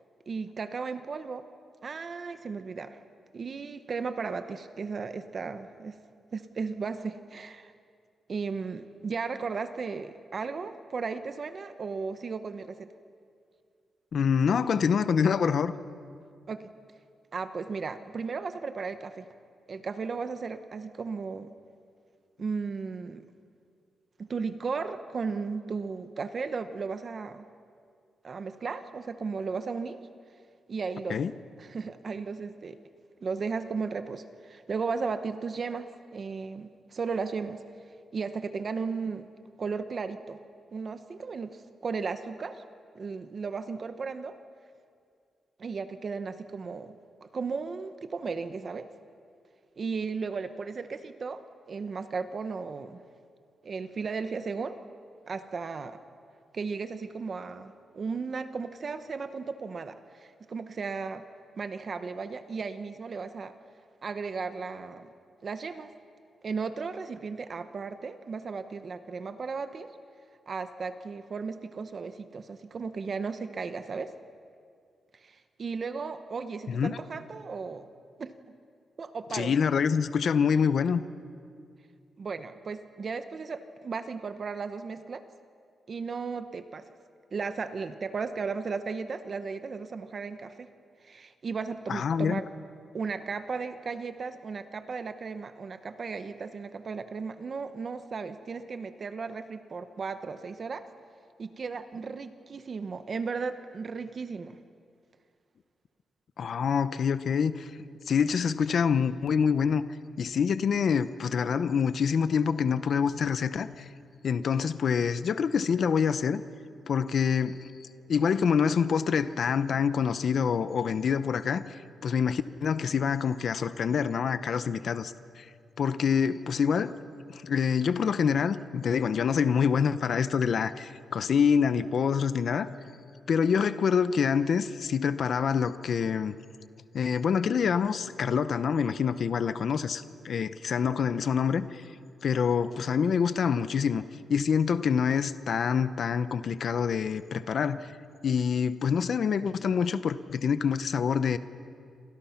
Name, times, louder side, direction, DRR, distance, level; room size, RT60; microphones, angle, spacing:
voice 1, 0.3-1.5 1.8-3.0 3.3-6.0 6.3-7.7 8.3-12.9 16.5-16.7 17.3-19.3 19.7-21.5 22.4-23.2 24.2-27.5 28.2-30.0 30.7-31.2 31.6-32.8 33.2-37.6 38.1-39.3 39.6-40.4 40.7-42.6 42.9-44.4 45.6-48.9 49.8-53.0 53.6-54.8 55.3-56.0 56.5-61.2 61.6-63.5 64.0-65.1 65.4-65.9 66.4-69.9 70.5-74.1 75.2-77.8 78.2-78.3 79.0-79.6 82.2-85.2 85.9-86.8 87.3-90.7 91.0-92.5 92.9-100.9 101.4-104.6, right 5 dB, 35° right, 10 dB, 1.0 m, -35 dB
voice 2, 14.1-15.7 31.1-31.3 76.7-77.0 79.3-81.0 91.9-92.4 106.4-107.7 108.1-109.8 110.2-113.8 114.2-116.4 116.9-117.7 118.1-121.6 122.0-125.4 125.8-126.9 127.3-132.7 133.3-136.3 136.9-141.8 142.2-144.0 144.3-147.9 148.2-151.4, left 6 dB, 50° left, 13 dB, 0.8 m, -26 dB
29.0 x 27.0 x 5.9 m, 2.3 s
wide cardioid pair, 175°, 0 cm